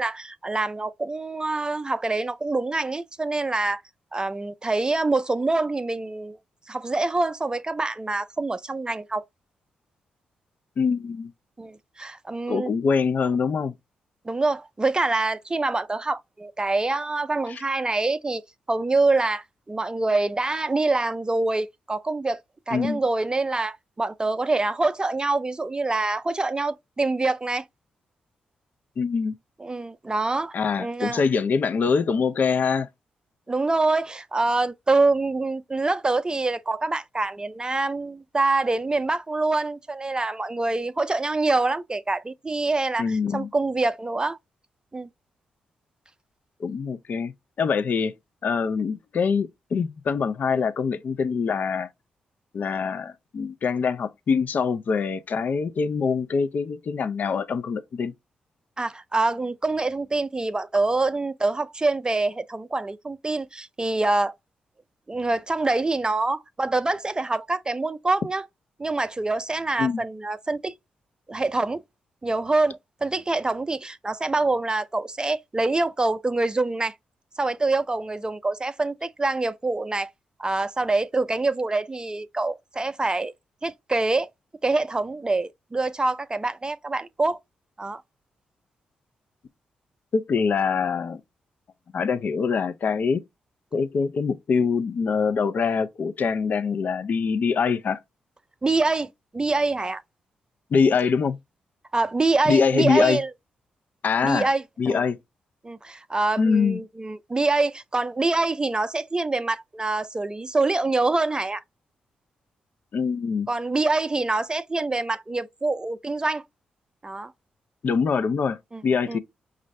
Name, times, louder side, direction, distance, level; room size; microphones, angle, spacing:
voice 1, 0.0-3.8 4.1-6.4 6.7-9.2 11.6-12.7 14.3-18.4 18.7-22.4 22.7-27.7 29.6-31.2 33.5-44.4 44.9-45.1 58.8-64.3 65.1-68.4 68.8-70.7 71.3-71.8 72.2-77.0 77.4-80.1 80.4-83.3 83.6-84.3 84.6-87.4 87.8-88.0 98.6-100.0 101.9-103.3 104.2-105.0 105.6-111.6 113.5-116.4 117.0-117.3 118.7-118.8 119.1-119.2, right 3 dB, 25° right, 0.4 m, -25 dB
voice 2, 10.8-11.3 12.5-13.7 17.5-17.6 22.7-23.0 29.0-29.4 30.5-32.9 43.0-43.5 46.6-47.3 47.6-48.1 48.4-51.9 52.5-58.1 69.8-70.0 90.1-91.2 91.9-93.2 93.7-98.0 100.7-101.4 102.5-103.2 104.0-104.5 104.8-105.2 106.4-106.8 112.9-113.5 117.8-118.6 118.8-119.2, left 5 dB, 60° left, 0.5 m, -24 dB
5.3 x 2.5 x 3.2 m
supercardioid pair, 45°, 3 cm